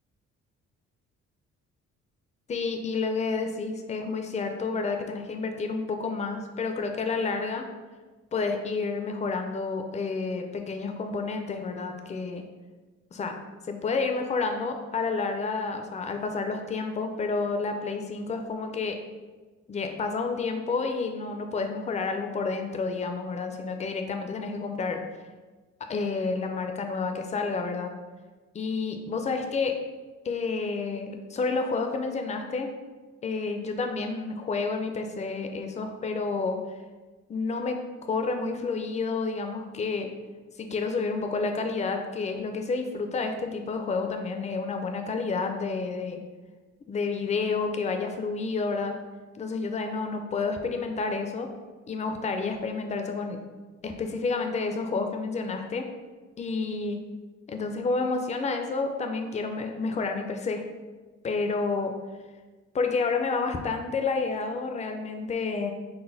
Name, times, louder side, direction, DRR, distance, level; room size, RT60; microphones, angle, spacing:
voice 1, 2.5-7.7 8.3-12.4 13.1-13.4 13.7-19.0 19.7-25.0 25.9-27.9 28.5-29.8 30.2-32.7 33.2-36.6 37.3-40.1 40.6-46.2 46.9-49.0 49.4-51.5 51.9-53.4 53.8-55.9 56.4-57.0 57.5-60.6 61.2-61.9 62.7-65.7, left 4 dB, 25° left, 5 dB, 0.4 m, -30 dB
4.0 x 2.1 x 3.9 m, 1.3 s
cardioid pair, 90°, 30 cm